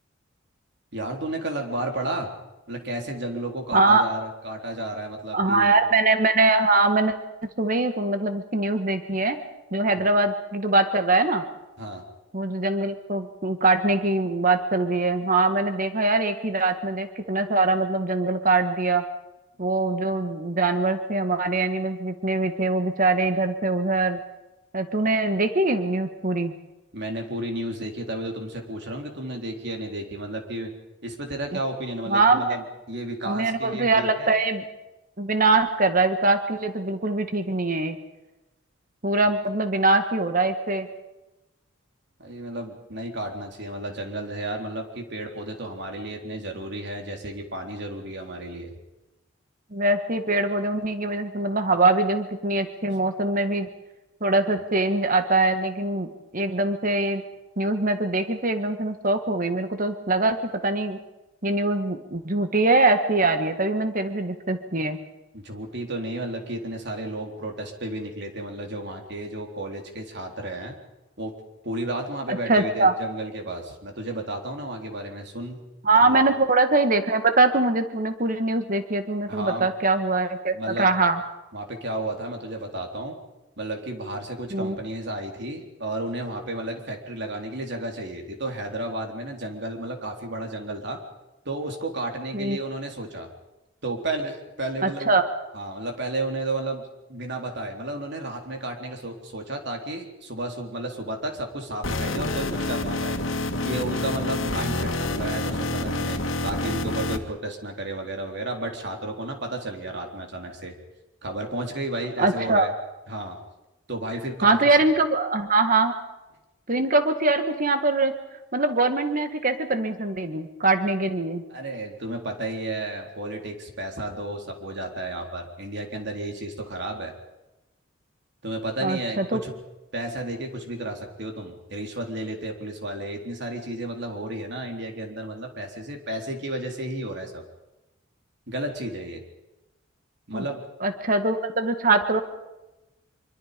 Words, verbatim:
यार तूने कल अखबार पढ़ा, मतलब कैसे जंगलों को काटा जा हाँ। रहा काटा जा रहा है, मतलब कि। हाँ यार, मैंने मैंने हाँ मैंने सुबह ही मतलब इसकी न्यूज देखी है। जो हैदराबाद की तो बात कर रहा है ना, हाँ। वो जो जंगल को काटने की बात चल रही है। हाँ मैंने देखा यार, एक ही रात में देख कितना सारा मतलब जंगल काट दिया। वो जो जानवर थे हमारे, एनिमल्स जितने भी थे, वो बेचारे इधर से उधर। तूने देखी न्यूज पूरी? मैंने पूरी न्यूज़ देखी, तभी तो तुमसे पूछ रहा हूँ कि तुमने देखी या नहीं देखी, मतलब कि इस पे तेरा क्या ओपिनियन है, मतलब कि हाँ, मतलब ये विकास मेरे के को तो लिए यार ठीक लगता है? है ये विनाश कर रहा है, विकास के लिए तो बिल्कुल भी ठीक नहीं है ये। पूरा मतलब विनाश ही हो रहा है इससे। ये मतलब नहीं काटना चाहिए, मतलब जंगल है यार, मतलब कि पेड़ पौधे तो हमारे लिए इतने ज़रूरी है जैसे कि पानी ज़रूरी है हमारे लिए। वैसे ही पेड़ पौधे, उन्हीं की वजह से मतलब हवा भी देखो कितनी अच्छी, मौसम में भी थोड़ा सा चेंज आता है। लेकिन एकदम से ये न्यूज में तो देखी थी, एकदम से मैं शॉक हो गई। मेरे को तो लगा कि पता नहीं ये न्यूज झूठी है या ऐसी ही आ रही है, तभी मैंने तेरे से डिस्कस की है। झूठी तो नहीं, मतलब कि इतने सारे लोग प्रोटेस्ट पे भी निकले थे, मतलब जो वहाँ के जो कॉलेज के छात्र हैं वो पूरी रात वहाँ पे अच्छा बैठे हुए थे अच्छा। जंगल के पास। मैं तुझे बताता हूँ ना वहाँ के बारे में, सुन। हाँ मैंने थोड़ा सा ही देखा है, बता तू मुझे, तूने पूरी न्यूज देखी है, तूने तो बता हाँ, क्या हुआ है, कैसा था। मतलब हाँ। वहाँ पे क्या हुआ था मैं तुझे बताता हूँ। मतलब कि बाहर से कुछ हम्म। कंपनीज आई थी और उन्हें वहाँ पे मतलब फैक्ट्री लगाने के लिए जगह चाहिए थी। तो हैदराबाद में ना जंगल, मतलब काफ़ी बड़ा जंगल था, तो उसको काटने के लिए हम्म। उन्होंने सोचा। तो पहले पहले अच्छा। मतलब, हाँ मतलब पहले उन्हें तो मतलब बिना बताए, मतलब उन्होंने रात में काटने का सो, सोचा ताकि सुबह सुबह मतलब सुबह तक सब कुछ साफ रहे और कोई कुछ कर ना पाए। ये उनका मतलब माइंड सेट था, मतलब ऐसा सोचा था उन्होंने, ताकि इनके ऊपर कोई प्रोटेस्ट ना करे वगैरह वगैरह। बट छात्रों को ना पता चल गया रात में, अचानक से खबर पहुंच गई भाई ऐसे हो अच्छा। रहा है। हाँ। तो भाई फिर हाँ तो काफी। यार इनका, हाँ हाँ, तो इनका कुछ यार कुछ यहाँ पर मतलब गवर्नमेंट ने ऐसे कैसे परमिशन दे दी काटने के लिए? अरे तुम्हें पता ही है, पॉलिटिक्स, पैसा दो सब हो जाता है यहाँ पर, इंडिया के अंदर यही चीज़ तो खराब है। तुम्हें पता नहीं है, अच्छा तो। कुछ पैसा देके कुछ भी करा सकते हो तुम। रिश्वत ले लेते हैं पुलिस वाले, इतनी सारी चीजें मतलब हो रही है ना इंडिया के अंदर, मतलब पैसे से, पैसे की वजह से ही हो रहा है सब। गलत चीज है ये, मतलब। अच्छा तो मतलब जो छात्रों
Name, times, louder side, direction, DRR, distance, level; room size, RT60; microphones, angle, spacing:
voice 1, 0.9-2.3 2.7-5.7 11.8-12.0 26.9-30.7 31.0-34.3 42.2-48.7 65.3-70.7 71.2-71.3 71.6-75.6 76.0-76.2 79.3-79.7 80.5-80.9 81.5-83.2 83.6-91.0 91.5-93.3 93.8-95.2 95.5-103.2 103.6-110.7 111.2-112.7 113.1-113.4 113.9-114.6 121.5-127.1 128.4-129.5 129.9-137.4 138.5-139.2 140.3-140.6, right 1 dB, 60° right, 3 dB, 3.9 m, -32 dB
voice 2, 3.7-4.1 5.3-7.2 7.6-9.4 9.7-11.4 12.3-19.0 19.6-24.2 24.7-26.5 32.1-32.6 33.3-34.6 35.2-38.0 39.0-40.9 49.7-53.7 54.2-57.2 57.6-61.0 61.4-65.0 72.3-72.9 75.8-81.2 84.5-84.8 92.3-92.6 94.8-95.2 112.2-112.7 114.4-116.0 116.7-118.1 118.5-121.4 128.8-129.4 140.3-140.4 140.8-142.2, right 2 dB, 40° right, 8 dB, 1.8 m, -22 dB
sound 1, 101.8-107.2, left 2 dB, 75° left, 2.0 m, -28 dB
25.5 x 24.5 x 5.2 m, 0.99 s
head